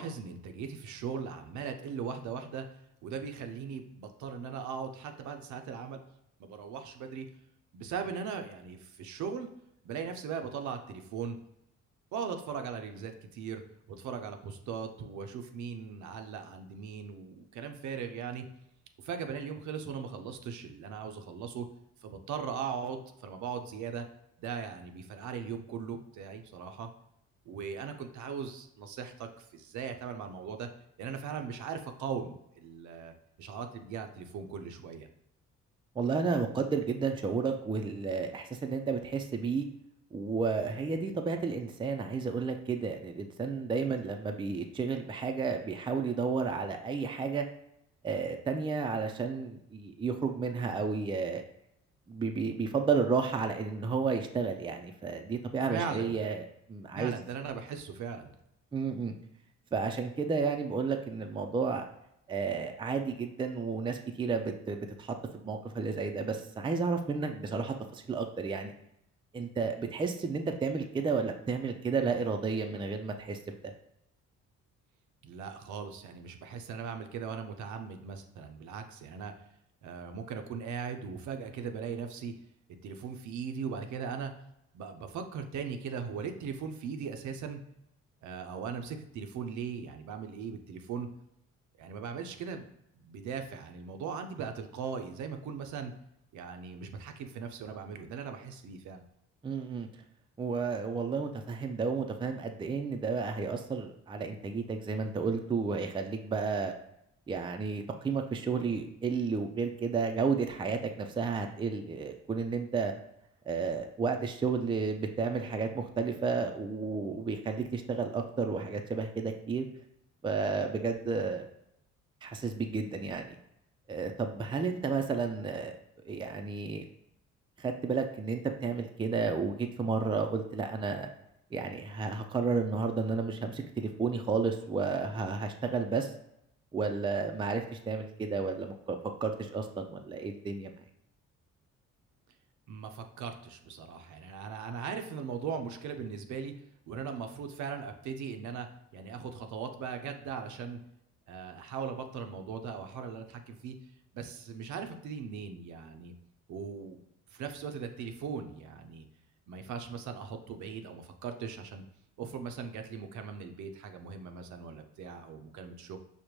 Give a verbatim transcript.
لاحظ إن إنتاجيتي في الشغل عمّالة تقِل واحدة، واحدة، وده بيخلّيني باضطر إن أنا أقعد حتى بعد ساعات العمل، ما باروّحش بدري، بسبب إن أنا يعني في الشغل بالاقي نفسي بقى باطلّع التليفون واقعد أتفرّج على ريلزات كتير، وأتفرّج على بوستات، وأشوف مين علّق عند مين، وكلام فارغ يعني، وفجأة بالاقي اليوم خلص وأنا ما خلّصتش اللي أنا عاوز أخلّصه، فباضطر أقعد، فلمّا باقعد زيادة ده يعني بيفرقع لي اليوم كلّه بتاعي بصراحة، وأنا كنت عاوز نصيحتك في إزاي أتعامل مع الموضوع ده، لإن أنا فعلًا مش عارف أقاوم الإشعارات اللي بتيجي على التليفون كل شوية. والله أنا مقدّر جدًا شعورك والإحساس اللي أنت بتحس بيه، وهي دي طبيعة الإنسان عايز أقول لك كده، يعني الإنسان دايمًا لمّا بيتشغل بحاجة بيحاول يدوّر على أي حاجة آآ تانية علشان ي يخرج منها أو ي بي بي بيفضّل الراحة على إن هو يشتغل يعني، فدي طبيعة فعلًا، بشرية م فعلًا ده عايز اللي أنا باحسه فعلًا. إمم، إمم. فعشان كده يعني باقول لك إن الموضوع آآ عادي جدًا وناس كتيرة بت بتتحط في الموقف اللي زي ده، بس عايز أعرف منّك بصراحة تفاصيل أكتر يعني، أنت بتحس إن أنت بتعمل كده والّا بتعمل كده لا إراديًا من غير ما تحس بده؟ لأ خالص، يعني مش باحس إن أنا باعمل كده وأنا متعمد مثلًا، بالعكس يعني أنا آآ ممكن أكون قاعد وفجأة كده بالاقي نفسي التليفون في إيدي، وبعد كده أنا ب بافكّر تاني كده هو ليه التليفون في إيدي أساسًا، آآ أو أنا مسكت التليفون ليه، يعني باعمل إيه بالتليفون، يعني ما باعملش كده بدافع، يعني الموضوع عندي بقى تلقائي، زي ما أكون مثلًا يعني مش باتحكم في نفسي وأنا باعمله، ده اللي أنا باحس بيه فعلًا. إمم، إمم. و والله متفهم ده، ومتفهم قد إيه إن ده بقى هيأثّر على إنتاجيتك زي ما أنت قُلت، وهيخلّيك بقى يعني تقييمك في الشغل يقل، وغير كده جودة حياتك نفسها هتقل، كون إن أنت آآ وقت الشغل بتعمل حاجات مختلفة، وبيخلّيك تشتغل أكتر وحاجات شبه كده كتير، فبجد حاسس بيك جدًا يعني. آآ طب هل أنت مثلًا آه، يعني خدت بالك إن أنت بتعمل كده وجيت في مرّة قُلت لأ أنا يعني ه هاقرر النهارده إن أنا مش هامسك تليفوني خالص وه هاشتغل بس، والّا ما عرفتش تعمل كده والّا ما ك فكّرتش أصلًا والّا إيه الدنيا معاك؟ ما فكّرتش بصراحة، يعني أنا أنا عارف إن الموضوع مشكلة بالنسبة لي، وإن أنا المفروض فعلًا أبتدي إن أنا يعني آخُد خطوات بقى جادة علشان آآ أحاول أبطّل الموضوع ده أو أحاول إن أنا أتحكّم فيه، بس مش عارف أبتدي منين يعني، وفي نفس الوقت ده التليفون يعني ما ينفعش مثلًا أحُطّه بعيد أو ما فكّرتش عشان افرض مثلًا جات لي مكالمة من البيت حاجة مهمة مثلًا والّا بتاع أو مكالمة شُغل،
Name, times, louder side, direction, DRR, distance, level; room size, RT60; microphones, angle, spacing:
voice 1, 0.0-2.7 3.0-6.0 6.4-7.3 7.7-9.5 9.8-11.4 12.1-13.6 13.9-18.5 19.0-21.7 22.0-24.1 24.4-26.9 27.5-30.7 31.0-35.1 55.7-56.2 56.9-58.3 75.2-79.3 79.8-82.3 82.8-84.3 84.7-87.6 88.2-91.1 91.8-92.7 93.0-95.9 96.3-99.0 142.7-146.6 146.9-148.7 148.9-150.8 151.3-153.8 154.1-156.1 156.5-157.0 157.3-159.1 159.5-161.8 162.2-166.0, right 6 dB, 70° right, 6 dB, 0.5 m, -39 dB
voice 2, 36.0-39.7 40.1-47.5 48.0-51.4 52.1-57.2 58.7-59.1 59.7-61.8 62.3-68.7 69.3-73.4 73.6-73.7 99.4-99.9 100.4-106.7 107.3-112.9 113.5-119.7 120.2-121.5 122.2-123.4 123.9-125.7 126.1-126.8 127.6-131.1 131.5-136.1 136.7-140.7, right 5 dB, 15° right, 5 dB, 0.3 m, -32 dB
5.1 x 2.1 x 3.0 m, 0.79 s
cardioid pair, 90°, 30 cm